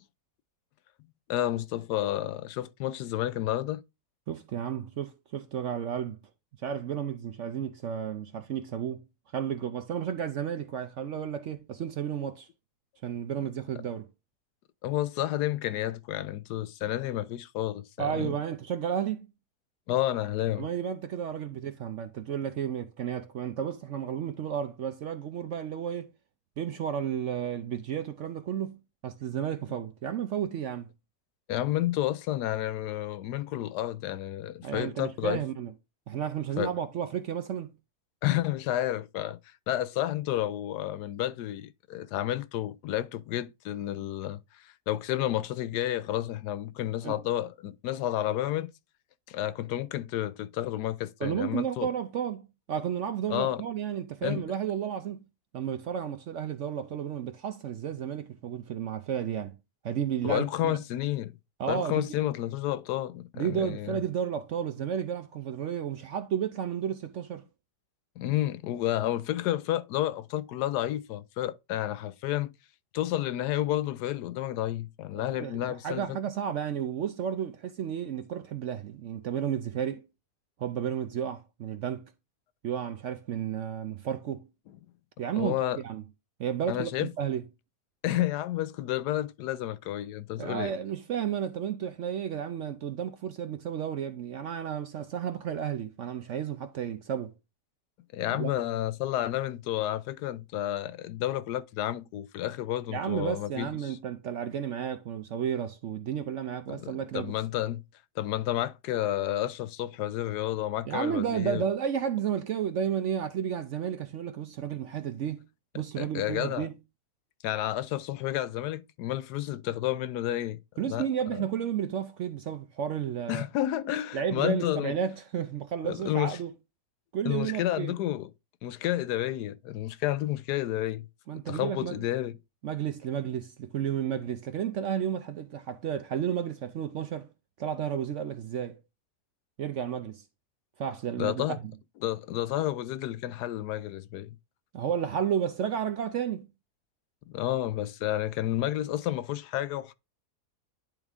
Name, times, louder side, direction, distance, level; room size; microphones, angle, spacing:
voice 1, 1.3-3.8 14.8-18.4 19.9-20.7 31.5-35.4 36.6-36.7 38.2-39.4 39.7-48.7 49.3-51.9 53.3-53.6 54.2-54.4 60.2-61.4 61.7-64.0 68.2-72.5 72.9-76.2 85.4-85.8 86.7-87.1 88.0-90.7 98.1-104.0 106.7-107.8 108.2-111.7 116.0-116.7 117.4-120.6 120.9-121.1 121.3-121.4 123.3-124.9 125.8-126.4 127.2-128.3 128.6-131.1 131.3-132.4 141.2-141.6 142.0-144.4 147.3-149.9, left 13 dB, 80° left, 1.1 m, -31 dB
voice 2, 4.3-6.2 6.6-9.0 9.3-12.5 13.0-14.1 18.0-19.3 20.6-26.1 26.6-30.9 34.6-35.7 36.1-37.7 47.0-47.2 51.2-55.2 55.5-59.6 59.8-60.8 61.6-62.1 63.4-67.4 75.1-80.1 80.6-82.1 82.6-84.5 85.2-86.0 86.4-86.9 87.2-87.4 90.4-97.3 98.3-98.5 102.9-107.3 110.9-115.5 115.7-116.8 120.8-123.5 124.1-126.5 127.1-127.9 131.3-132.0 132.6-137.3 137.6-138.8 139.6-140.2 140.8-141.6 144.7-146.5, right 8 dB, 65° right, 0.8 m, -32 dB
10.5 x 3.6 x 3.5 m
omnidirectional pair, 1.7 m